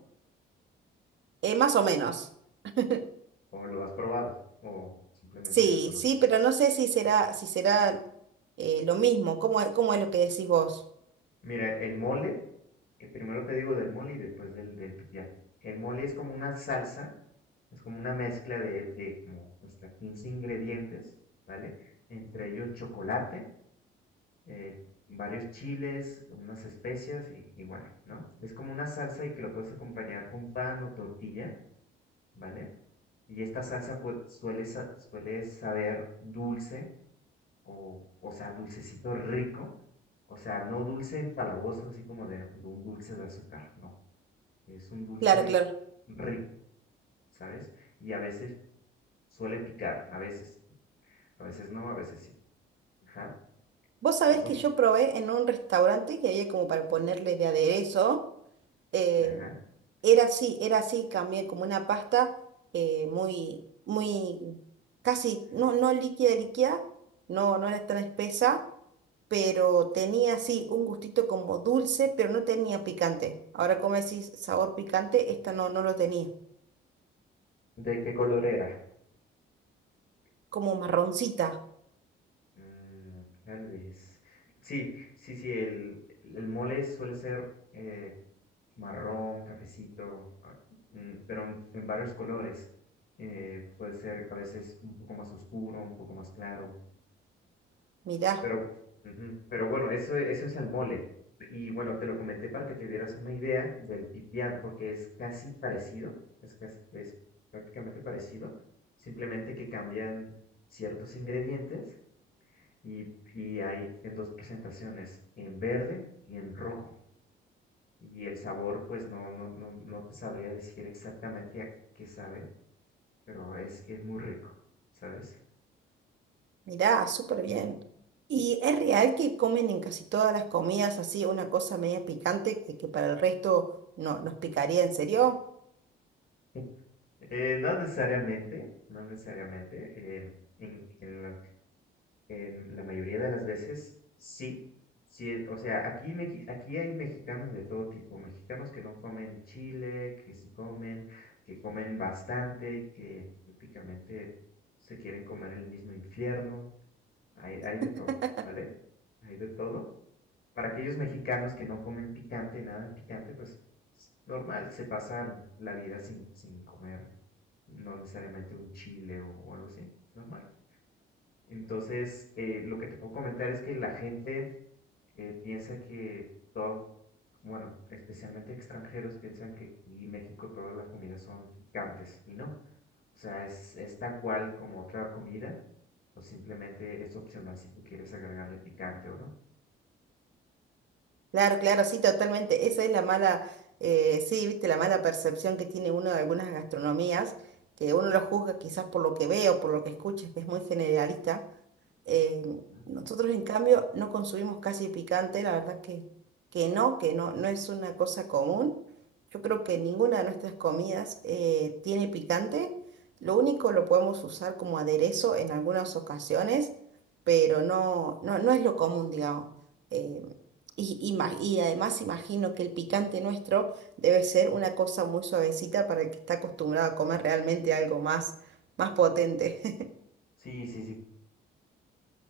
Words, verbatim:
Eh, más o menos. ¿O lo has probado? ¿O simplemente lo Sí, sí, conoces? pero no sé si será, si será eh, lo mismo. ¿Cómo, es- cómo es lo que decís vos? Mira, el mole, eh, primero te digo del mole y después del, del pipián. El mole es como una salsa, es como una mezcla de, de como hasta quince ingredientes, ¿vale? Entre ellos chocolate, eh, varios chiles, unas especias y, y bueno, ¿no? Es como una salsa y que lo puedes acompañar con pan o tortilla, ¿vale? Y esta salsa pues, suele, suele saber dulce, o, o sea, dulcecito rico, o sea, no dulce empalagoso, así como de, de un dulce de azúcar, no, es un Claro, dulce claro. rico, ¿sabes? Y a veces suele picar, a veces, a veces no, a veces sí. Ajá. Vos sabés que Eso, yo probé en un restaurante que había como para ponerle de aderezo. eh, ajá, Era así, era así, cambié como una pasta eh, muy, muy, casi, no, no líquida, líquida, no, no era tan espesa, pero tenía así un gustito como dulce, pero no tenía picante. Ahora como decís sabor picante, esta no, no lo tenía. ¿de qué color era? Como marroncita. Mm, tal vez. Sí, sí, sí, el, el mole suele ser eh, marrón, cafecito, ah, mm, pero en varios colores. Eh, puede ser a veces un poco más oscuro, un poco más claro. Mirá, Pero, ujú, pero bueno, eso, eso es el mole. Y bueno, te lo comenté para que te dieras una idea del pipián, porque es casi parecido, es, casi, es prácticamente parecido, simplemente que cambian ciertos ingredientes y, y hay en dos presentaciones, en verde y en rojo. Y el sabor, pues no, no, no, no te sabría decir exactamente a qué sabe, pero es, es muy rico, ¿sabes? mirá, súper bien. ¿Y es real que comen en casi todas las comidas así una cosa media picante que, que para el resto no nos picaría en serio? Eh, no necesariamente, no necesariamente. eh, en, en la, en la mayoría de las veces, sí. Sí, o sea, aquí, mexi- aquí hay mexicanos de todo tipo. Mexicanos que no comen chile, que sí comen, que comen bastante, que prácticamente se quieren comer el mismo infierno. Hay, hay de todo, ¿vale? Hay de todo. Para aquellos mexicanos que no comen picante, nada de picante, pues es normal, se pasan la vida sin, sin comer, no necesariamente un chile o, o algo así, es normal. Entonces, eh, lo que te puedo comentar es que la gente eh, piensa que todo, bueno, especialmente extranjeros piensan que en México todas las comidas son picantes y no. O sea, es, es tal cual como otra comida, o simplemente es opcional si tú quieres agregarle picante o no. Claro, claro, sí, totalmente. Esa es la mala, eh, sí, viste, la mala percepción que tiene uno de algunas gastronomías, que uno lo juzga quizás por lo que ve o por lo que escucha, que es muy generalista. Eh, nosotros, en cambio, no consumimos casi picante, la verdad que, que no, que no, no es una cosa común. Yo creo que ninguna de nuestras comidas eh, tiene picante. Lo único lo podemos usar como aderezo en algunas ocasiones, pero no, no, no es lo común, digamos. Eh, y, y ma- y además imagino que el picante nuestro debe ser una cosa muy suavecita para el que está acostumbrado a comer realmente algo más, más potente. Sí, sí, sí.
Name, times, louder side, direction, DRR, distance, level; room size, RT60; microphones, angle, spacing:
voice 1, 1.4-2.3 2.6-3.0 5.5-8.0 8.6-10.8 45.2-45.7 54.0-58.2 58.9-59.5 60.0-62.3 62.7-63.6 63.9-64.6 65.0-66.8 67.3-68.6 69.3-76.3 80.5-81.6 98.1-98.4 126.7-127.8 128.3-133.6 134.0-135.4 158.2-158.5 191.3-193.5 193.8-197.3 197.8-201.4 202.1-206.0 206.5-208.7 209.3-212.7 213.2-216.7 217.3-219.4 219.9-220.3 220.8-223.7 224.0-228.3 228.8-229.8, right 8 dB, 65° right, 8 dB, 1.7 m, -27 dB
voice 2, 3.5-4.3 4.6-5.0 5.3-6.2 11.4-12.3 13.1-15.3 15.6-17.1 17.7-19.7 20.0-21.0 21.5-23.4 24.5-24.7 25.1-31.5 32.3-32.7 33.3-34.9 35.1-36.9 37.7-39.7 40.3-43.9 44.7-45.5 46.1-46.4 47.4-48.5 49.3-50.5 51.1-52.3 53.1-53.3 54.3-54.5 59.2-59.6 77.8-78.7 82.6-86.0 86.2-87.4 87.7-88.1 88.8-90.5 90.9-92.6 93.2-96.7 98.4-98.7 99.0-101.0 101.5-104.0 104.3-106.1 106.6-107.1 107.5-108.5 109.0-110.3 110.7-111.8 112.8-113.1 113.3-116.9 118.0-121.7 122.0-122.4 123.3-124.5 125.0-125.4 136.5-136.7 137.3-140.3 140.6-141.3 142.3-143.9 144.2-144.6 145.1-153.3 153.7-154.3 154.8-156.7 157.4-158.1 158.4-158.7 159.2-159.8 160.6-163.5 164.3-167.1 167.7-169.9 170.1-170.4 171.5-174.5 175.2-176.2 176.5-176.8 177.4-181.5 181.7-182.5 183.2-185.6 186.2-189.3 202.7-202.8 230.4-231.0, left 2 dB, 50° left, -2 dB, 5.4 m, -37 dB
13.0 x 8.2 x 5.4 m, 0.70 s
cardioid pair, 90°, 20 cm